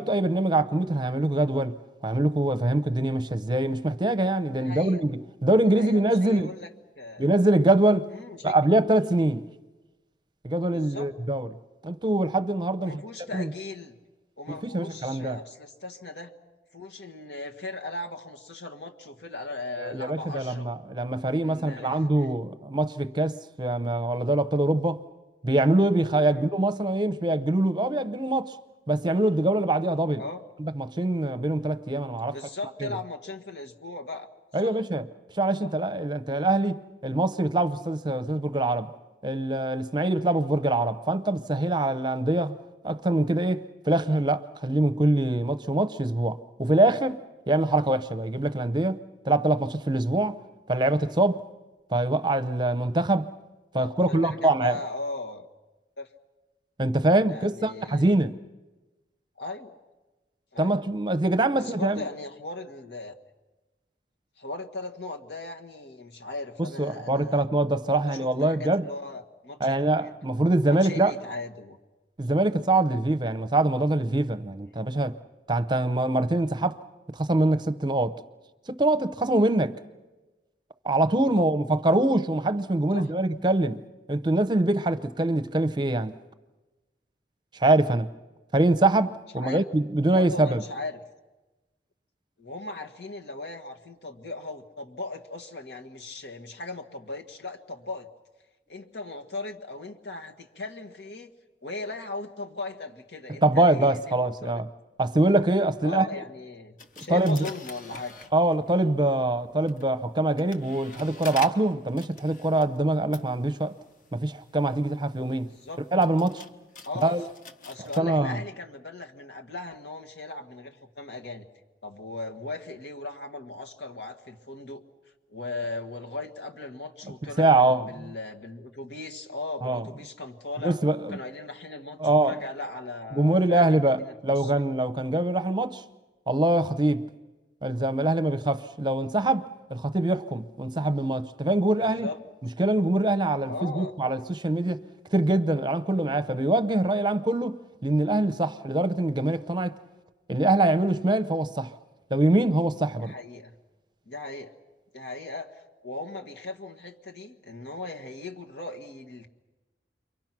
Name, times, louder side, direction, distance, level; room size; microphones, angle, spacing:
voice 1, 0.0-1.8 2.0-6.5 7.2-8.1 8.4-9.5 10.4-11.5 11.8-12.9 13.3-13.5 14.6-15.4 19.8-25.0 25.4-28.6 28.9-30.2 30.6-32.3 32.8-32.9 34.5-35.0 35.3-38.9 39.2-42.6 42.8-47.2 47.5-50.4 50.7-51.4 51.9-53.3 53.7-54.8 56.8-58.4 60.6-62.0 66.6-68.8 69.6-71.1 72.2-75.2 75.5-76.8 77.1-78.2 78.7-79.8 80.8-83.8 84.1-86.2 87.6-88.1 88.5-90.6 103.4-104.7 105.0-106.1 107.0-107.5 108.3-113.7 114.1-115.5 115.9-116.4 117.0-117.2 118.0-118.4 127.4-127.8 129.6-129.9 130.6-131.2 132.0-132.3 133.1-135.8 136.3-137.1 137.6-142.1 142.6-144.8 145.1-149.7 150.3-151.7 152.1-153.1, right 2 dB, 25° right, 0.7 m, -24 dB
voice 2, 4.5-5.0 5.7-6.7 7.0-7.3 8.1-8.6 10.7-11.1 12.8-14.0 14.4-16.3 16.7-20.7 21.3-22.3 26.3-26.5 30.2-30.4 32.3-34.3 34.5-34.8 35.6-35.7 47.9-48.0 53.7-55.5 56.0-56.1 57.3-58.2 59.4-59.8 60.5-60.8 61.6-63.2 64.4-67.4 67.9-69.8 70.0-70.3 70.7-71.8 81.3-81.4 82.9-83.1 89.4-89.7 90.1-91.0 92.4-98.1 98.7-101.3 101.6-104.6 105.8-108.2 115.4-115.8 116.9-117.2 117.6-121.5 121.8-124.8 125.3-130.8 131.1-134.5 142.0-142.2 143.4-143.9 153.0-153.5 154.1-154.5 154.9-159.3, left 2 dB, 80° left, 1.8 m, -38 dB
sound 1, 106.8-108.8 109.5-118.0, left 3 dB, 45° left, 1.2 m, -46 dB
29.5 x 23.5 x 6.0 m
head